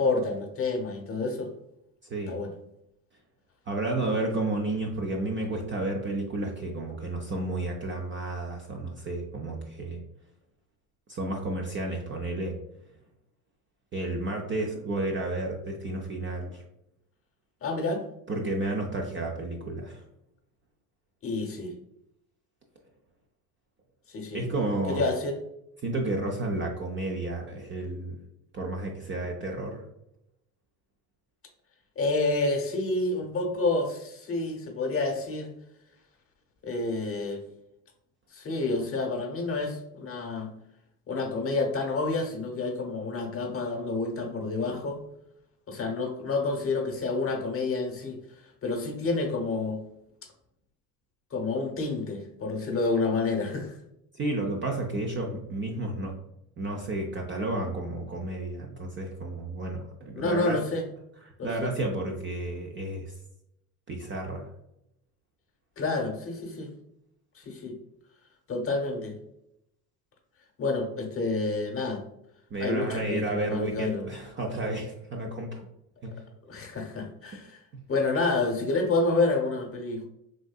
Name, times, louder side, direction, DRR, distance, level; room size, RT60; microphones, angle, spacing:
voice 1, 0.0-1.5 2.3-2.5 17.6-18.0 21.2-21.7 24.1-24.5 24.9-25.4 32.0-35.5 36.6-37.4 38.3-40.5 41.1-45.0 45.7-48.2 48.6-49.8 51.3-53.8 60.1-60.8 61.4-61.7 65.8-66.7 67.3-67.8 68.5-69.1 70.6-72.0 72.6-74.1 76.5-77.6 77.9-80.1, left 3 dB, 30° left, 2 dB, 0.8 m, -29 dB
voice 2, 2.0-2.4 3.7-10.0 11.1-12.6 13.9-16.6 18.3-20.0 24.3-25.0 25.8-28.2 28.5-29.8 54.1-56.1 56.6-60.6 61.4-63.1 63.9-64.4 72.5-75.6 76.0-76.1 77.7-77.8, right 2 dB, 30° right, 0 dB, 0.4 m, -31 dB
3.6 x 2.6 x 2.3 m, 0.80 s
supercardioid pair, 95°, 44 cm